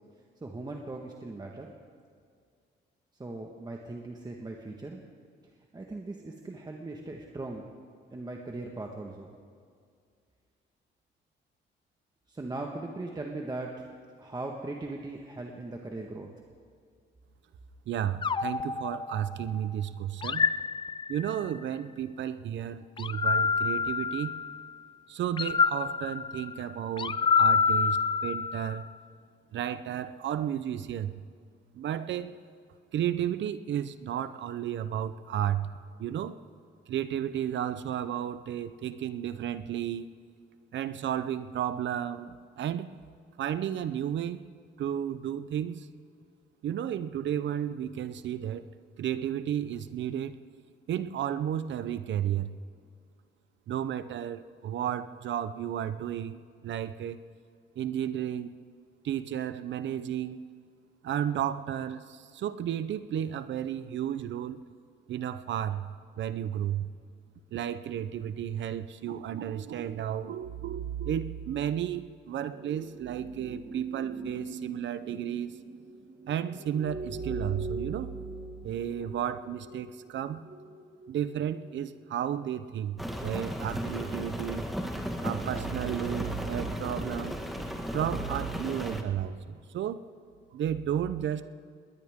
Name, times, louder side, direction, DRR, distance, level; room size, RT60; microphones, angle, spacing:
voice 1, 0.4-1.7 3.2-5.0 5.7-7.7 8.1-9.4 12.3-13.8 14.2-16.3, right 2 dB, 20° right, 1 dB, 1.6 m, -39 dB
voice 2, 17.9-20.5 21.1-24.4 25.1-28.9 29.5-31.1 31.7-32.3 32.9-35.7 36.0-36.4 36.9-40.1 40.7-42.9 43.4-44.4 44.8-45.9 46.6-48.6 49.0-50.3 50.9-52.6 53.7-57.2 57.8-58.5 59.0-60.4 61.0-64.6 65.1-66.9 67.5-75.5 76.3-78.1 78.6-80.4 81.1-84.6 85.2-87.4 87.9-90.0 90.5-91.4, right 10 dB, 70° right, 13 dB, 0.8 m, -33 dB
sound 1, 18.2-19.6 20.2-21.5 23.0-24.7 25.4-28.9, left 5 dB, 25° left, 0.4 m, -27 dB
sound 2, 72.5-82.8 83.1-83.3, right 1 dB, 35° right, 2.3 m, -43 dB
Rain, 83.0-89.0, equal, ahead, 1.7 m, -35 dB
20.5 x 18.5 x 3.7 m, 2.2 s
cardioid pair, 90°, 20 cm